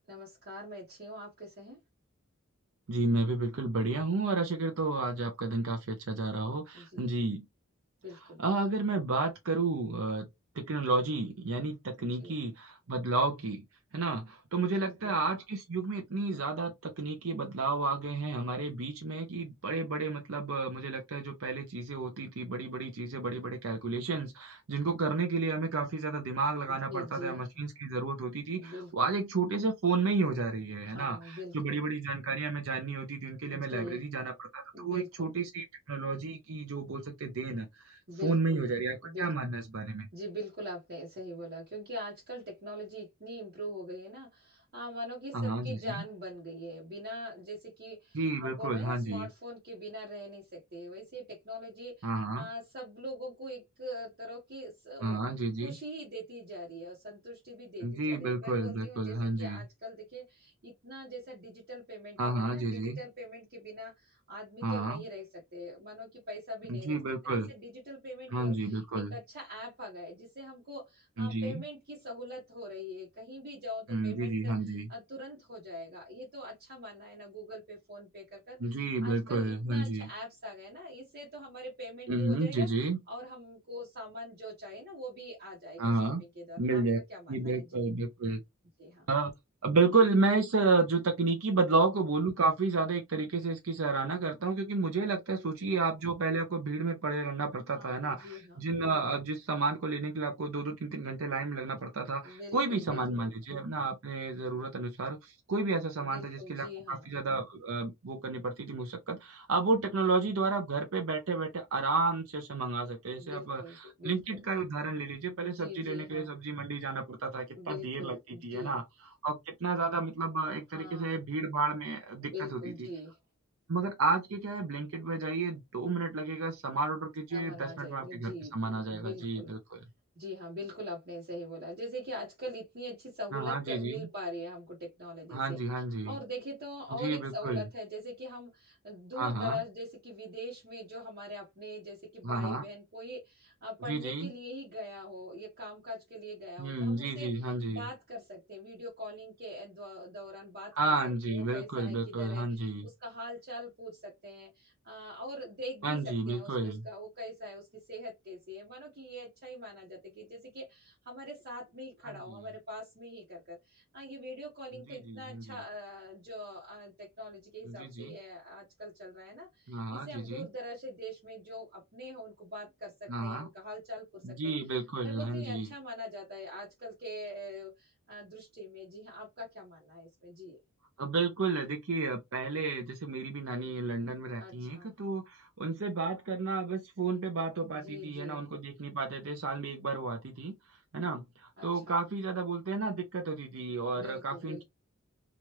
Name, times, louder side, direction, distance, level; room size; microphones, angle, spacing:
voice 1, 0.1-1.8 6.7-7.1 8.0-8.4 12.0-12.4 14.6-14.9 26.7-27.6 28.5-28.9 30.8-31.8 33.5-34.0 34.7-35.3 38.1-38.7 39.0-39.3 40.1-55.2 55.6-65.3 65.5-67.0 67.2-78.6 79.0-82.7 83.1-86.8 87.1-87.7 88.8-89.1 95.0-95.5 97.7-98.6 102.2-103.3 106.1-107.1 113.2-114.4 115.4-116.3 117.6-118.8 120.7-121.1 122.2-123.2 127.3-129.5 130.2-135.6 136.0-150.9 151.3-174.6 175.0-180.6 184.0-184.1 184.4-184.9 187.7-188.4 191.6-192.0 193.9-194.6, left 1 dB, 50° right, 1.1 m, -43 dB
voice 2, 2.9-7.4 8.4-10.3 10.6-13.6 13.9-40.1 45.3-46.0 48.1-49.3 52.0-52.5 55.0-55.8 57.8-59.6 62.2-63.0 64.6-65.0 66.7-67.5 68.3-69.1 71.2-71.6 73.9-74.9 78.6-80.1 82.1-83.0 85.8-86.2 86.6-87.0 87.3-88.4 89.1-89.3 89.6-118.8 119.2-122.9 123.7-129.6 133.3-134.1 135.3-136.1 136.9-137.6 139.2-139.6 142.2-142.6 143.9-144.3 146.6-147.8 150.8-152.9 155.8-156.8 162.0-162.4 164.9-165.6 167.6-168.1 169.7-170.5 173.1-173.5 174.2-175.7 181.0-190.5 190.9-194.6, right 3 dB, 75° right, 0.7 m, -32 dB
3.0 x 2.5 x 3.0 m
head